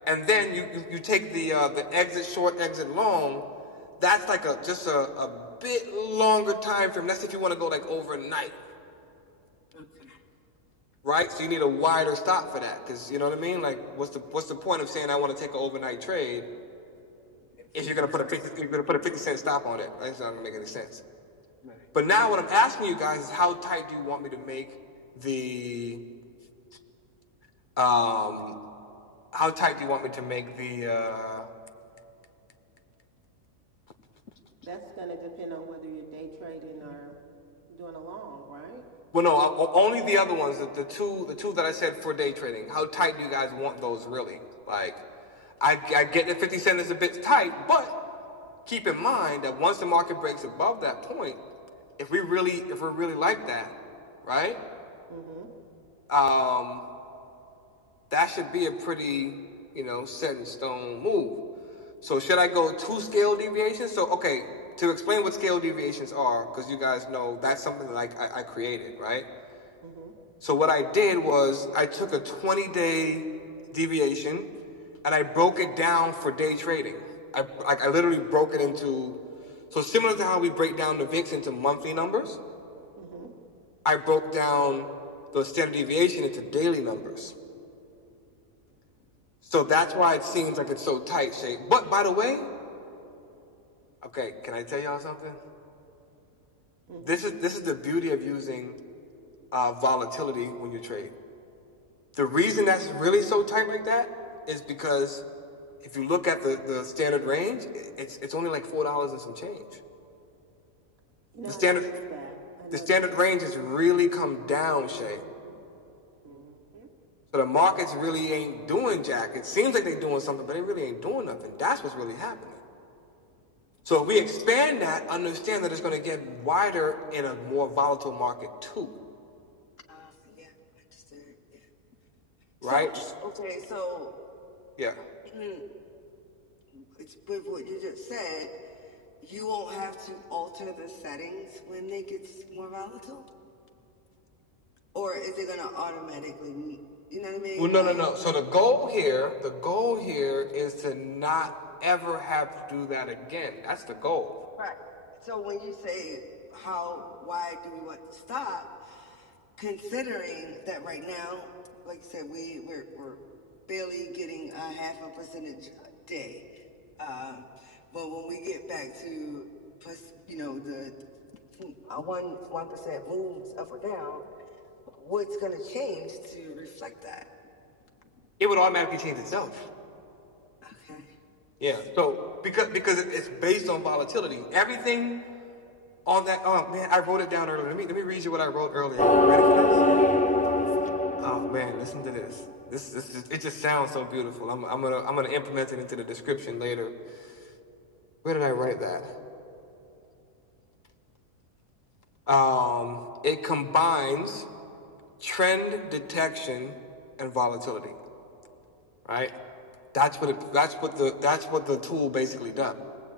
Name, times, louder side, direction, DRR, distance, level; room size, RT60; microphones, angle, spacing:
voice 1, 0.1-3.4 4.0-8.5 11.0-16.5 17.7-20.9 21.9-24.7 25.2-26.0 27.8-28.5 29.3-31.5 39.1-44.4 44.7-44.9 45.6-47.9 48.7-51.4 52.0-53.7 54.2-54.6 56.1-56.8 58.1-59.3 59.7-61.3 62.0-64.5 64.8-69.3 70.4-73.3 73.7-74.5 75.0-79.2 79.7-82.4 83.8-84.9 85.3-87.3 89.5-92.5 94.1-95.4 97.1-98.7 99.5-101.1 102.2-104.1 104.5-105.2 105.9-109.6 111.6-111.8 112.7-115.2 117.3-122.4 123.9-128.4 128.6-128.9 132.6-132.9 134.8-135.0 147.6-151.5 151.8-154.3 178.4-179.7 181.6-182.2 182.4-185.2 186.1-189.8 191.2-192.4 192.7-196.9 198.2-199.1 202.3-204.4 205.2-206.7 207.2-207.9 209.1-209.3 209.9-212.7, left 3 dB, 40° left, 9 dB, 1.1 m, -26 dB
voice 2, 9.7-10.2 17.6-17.9 18.2-18.3 21.6-21.9 26.7-26.8 36.8-37.0 116.3-116.4 129.9-130.5 130.9-131.6 132.6-132.9 133.2-134.1 135.3-135.6 136.7-138.5 138.9-139.0 139.2-143.2 144.9-146.8 147.1-148.0 154.6-154.8 155.2-156.2 156.5-159.3 159.6-161.5 161.9-163.2 163.7-166.6 167.0-169.5 169.8-170.9 171.6-174.2 174.9-177.3 180.6-181.2, left 3 dB, 60° left, 5 dB, 2.0 m, -37 dB
voice 3, 17.8-18.7 20.5-20.9 34.7-37.2 37.7-38.9 55.1-55.5 69.8-70.1 83.0-83.3 96.9-97.2 111.3-113.3 114.8-115.6 116.2-116.9, right 4 dB, 70° right, 2 dB, 1.9 m, -42 dB
sound 1, 189.0-192.3, left 2 dB, 10° left, 0.4 m, -22 dB
28.5 x 21.5 x 8.8 m, 3.0 s
omnidirectional pair, 1.5 m